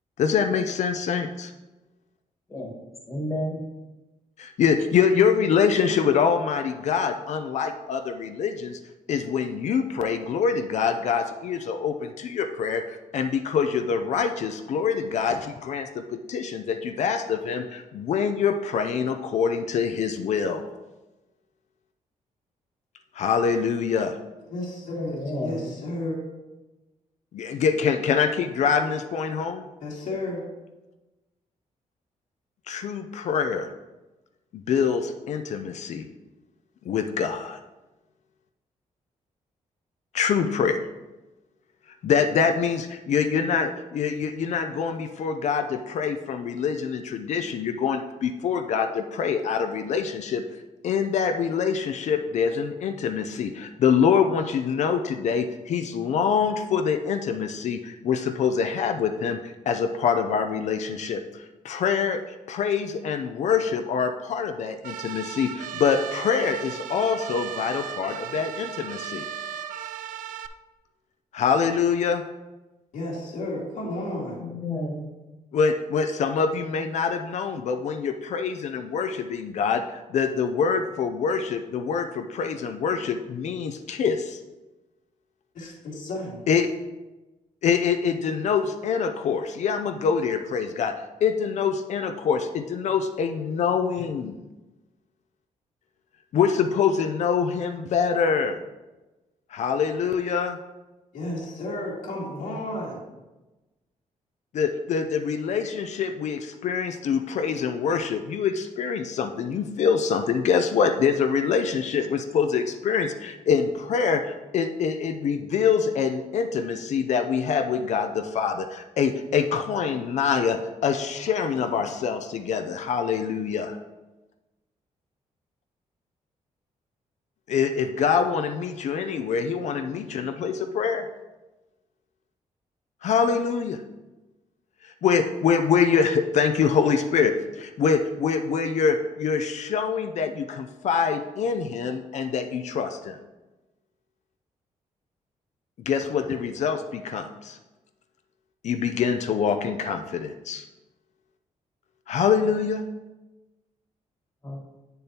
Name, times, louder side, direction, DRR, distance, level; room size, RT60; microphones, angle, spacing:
voice 1, 0.2-1.5 4.4-8.8 9.1-20.7 23.2-24.2 27.3-29.6 32.7-33.7 34.5-36.1 36.8-37.6 40.1-40.8 42.0-50.4 50.8-62.2 62.5-69.2 71.3-72.2 75.5-84.4 86.5-86.7 87.6-90.9 91.2-94.4 96.3-98.6 99.5-100.6 104.5-123.8 127.5-131.1 133.0-133.8 134.8-143.2 145.9-147.6 148.6-150.6 152.1-152.8, left 6 dB, 60° left, 7 dB, 0.4 m, -25 dB
voice 2, 3.1-3.6 25.0-25.7 74.3-75.1 102.3-102.6 154.4-154.6, left 1 dB, 25° left, -1 dB, 1.5 m, -32 dB
voice 3, 24.5-26.2 29.8-30.4 72.9-74.4 85.5-86.5 101.1-103.0, left 1 dB, 85° left, -5 dB, 2.1 m, -32 dB
sound 1, 64.8-70.5, right 9 dB, 85° right, 0.4 m, -36 dB
8.5 x 6.8 x 2.8 m, 1.1 s
wide cardioid pair, 160°, 13 cm